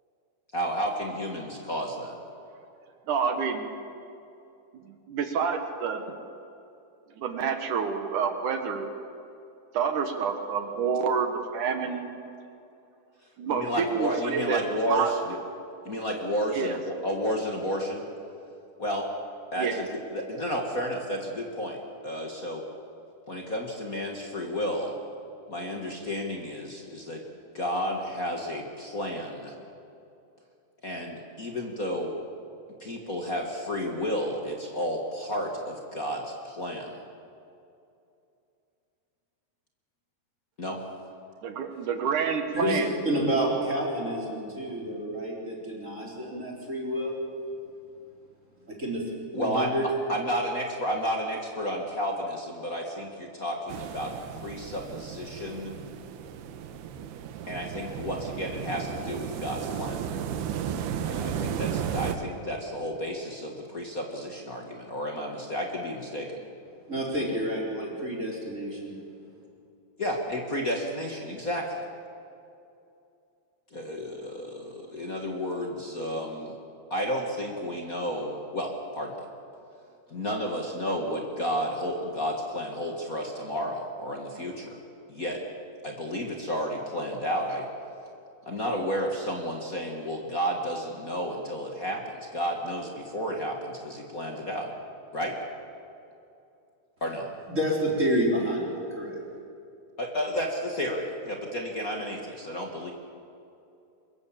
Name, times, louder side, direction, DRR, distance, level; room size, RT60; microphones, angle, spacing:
voice 1, 0.5-2.2 13.5-15.4 15.8-18.0 18.8-19.1 19.5-22.6 23.3-24.9 25.5-27.2 27.5-29.5 30.8-32.2 32.8-37.0 40.6-40.8 49.3-49.7 50.1-55.8 57.5-60.0 61.0-66.4 70.0-71.8 73.7-76.5 76.9-79.1 80.1-84.8 85.1-85.4 85.8-87.7 88.4-94.7 95.1-95.4 97.0-97.3 100.0-102.9, equal, 40° left, 1 dB, 1.2 m, -32 dB
voice 2, 3.1-3.7 5.1-6.0 7.2-8.9 9.7-12.1 13.4-14.6 14.9-15.1 16.5-16.8 19.6-19.8 41.4-42.9, right 6 dB, 65° right, 7 dB, 2.4 m, -28 dB
voice 3, 42.5-47.1 48.7-49.8 66.9-69.0 97.5-99.2, equal, 20° right, -2 dB, 3.9 m, -29 dB
sound 1, 53.7-62.2, right 8 dB, 85° right, 3.1 m, -34 dB
24.5 x 21.5 x 7.5 m, 2.6 s
omnidirectional pair, 4.5 m